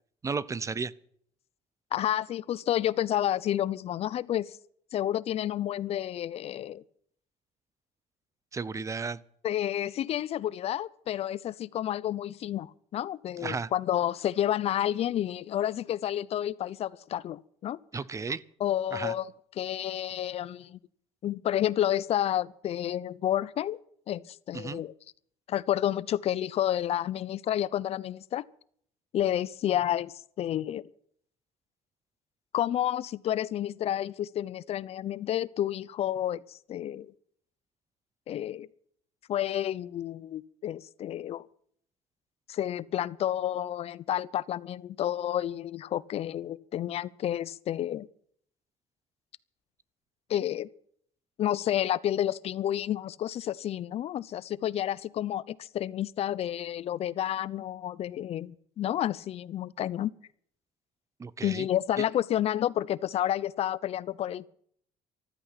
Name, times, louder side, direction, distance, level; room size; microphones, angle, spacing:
voice 1, 0.2-0.9 8.5-9.2 13.4-13.7 17.9-18.4 18.9-19.1 24.5-24.8 61.2-61.7, right 4 dB, 25° right, 0.8 m, -33 dB
voice 2, 1.9-4.6 4.9-6.8 9.4-17.8 18.6-20.8 21.2-23.8 24.1-24.9 25.5-28.4 29.1-30.8 32.5-37.1 38.3-38.7 39.3-41.4 42.5-48.1 50.3-50.7 51.4-60.1 61.4-64.5, left 11 dB, 50° left, 0.7 m, -30 dB
14.5 x 13.5 x 5.8 m
cardioid pair, 110°, 13 cm